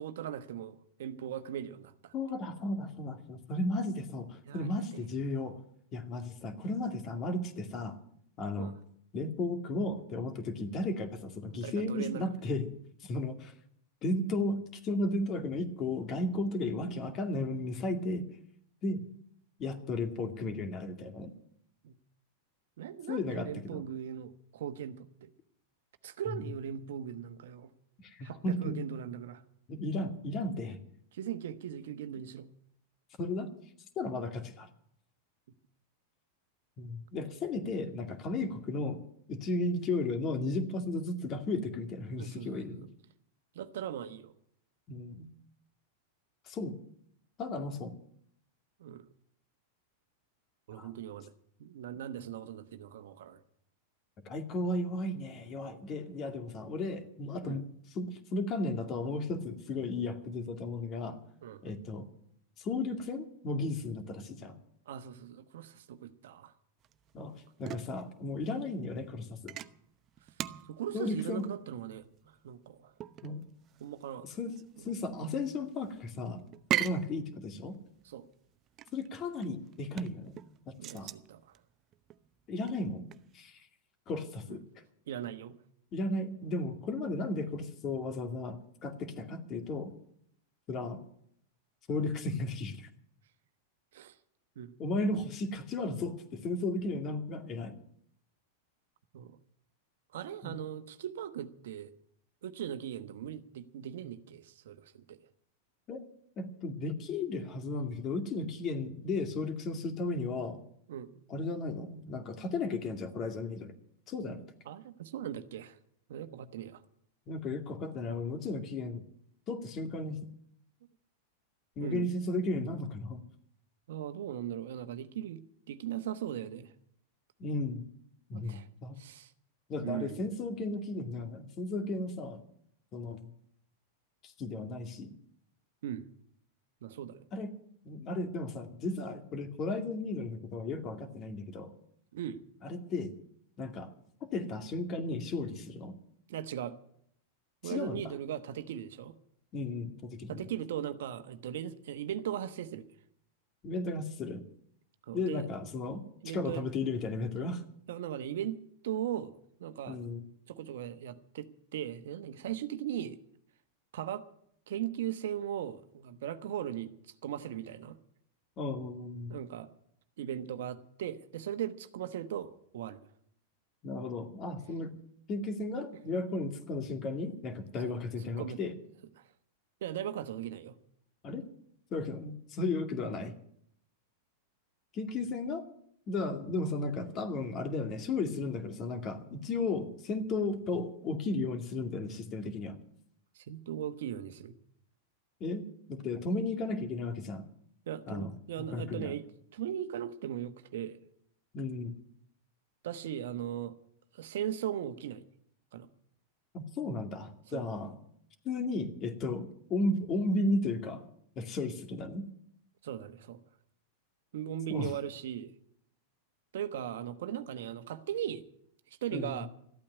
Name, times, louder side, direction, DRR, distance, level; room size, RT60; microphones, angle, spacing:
voice 1, 0.0-2.1 4.4-5.0 8.5-8.8 11.5-12.2 21.8-22.0 22.8-25.3 26.0-27.7 28.2-29.4 31.1-32.5 42.2-42.9 43.5-44.3 48.8-49.1 50.7-51.3 51.6-53.4 57.4-57.6 61.4-61.6 64.9-66.5 70.7-72.9 73.8-74.3 74.8-74.9 78.0-78.3 80.8-81.6 84.5-84.6 85.1-85.6 93.9-94.2 94.6-94.8 99.1-99.4 100.1-101.9 102.4-105.2 110.9-111.2 114.7-115.8 116.1-116.8 121.8-122.1 123.9-125.4 125.7-126.7 128.3-128.7 129.0-129.3 129.8-130.2 135.8-136.1 136.8-137.2 142.1-142.4 146.3-146.8 147.6-149.1 150.3-152.9 155.1-155.4 156.2-156.6 157.9-158.6 158.8-159.3 159.6-160.0 160.5-163.2 163.9-164.2 164.7-166.9 167.2-168.0 169.3-169.7 170.2-173.0 177.8-177.9 178.4-178.6 179.2-179.3 179.8-180.8 193.3-194.6 197.9-199.2 199.5-201.0 202.8-203.7 204.1-205.2 205.7-205.9 207.5-207.6 212.8-213.4 214.3-215.5 216.5-218.4 219.0-219.5, right 10 dB, 70° right, 11 dB, 1.1 m, -38 dB
voice 2, 2.1-5.6 5.9-7.9 8.4-8.7 9.1-12.7 13.0-13.5 14.0-18.2 18.8-19.0 19.6-21.3 23.1-23.8 26.4-26.5 28.0-28.8 29.7-30.8 33.2-33.5 34.0-34.7 36.8-39.0 39.3-42.9 44.9-45.3 46.5-46.8 47.4-48.0 50.8-50.9 54.3-57.6 57.9-61.2 61.6-62.1 62.6-64.6 67.1-69.6 70.9-71.4 73.2-73.4 74.2-74.5 74.8-76.4 76.8-77.8 78.9-80.3 80.9-81.1 82.5-83.1 83.3-83.6 84.1-84.6 85.9-89.9 90.7-91.0 91.9-92.9 94.8-97.7 100.4-100.6 105.9-106.0 106.4-110.6 111.3-113.7 114.1-114.4 117.3-119.0 119.5-120.2 121.8-123.2 127.4-127.9 128.3-129.0 129.7-132.4 132.9-133.3 134.2-135.1 137.3-137.5 137.8-141.7 142.6-143.1 143.6-143.9 144.2-146.0 147.6-148.0 149.5-150.5 153.6-154.4 155.1-156.1 156.3-157.6 159.9-160.2 168.6-169.4 173.8-174.9 175.3-178.7 181.2-181.4 181.9-183.3 184.9-185.6 186.1-192.8 195.4-197.5 198.1-199.1 201.5-201.9 206.5-207.9 208.4-211.1 211.4-212.2 214.7-214.9 219.1-219.4, left 2 dB, 35° left, 7 dB, 2.3 m, -34 dB
sound 1, 66.8-83.4, right 12 dB, 35° right, 0.8 m, -41 dB
14.0 x 8.7 x 9.9 m, 0.68 s
hypercardioid pair, 110°, 0 cm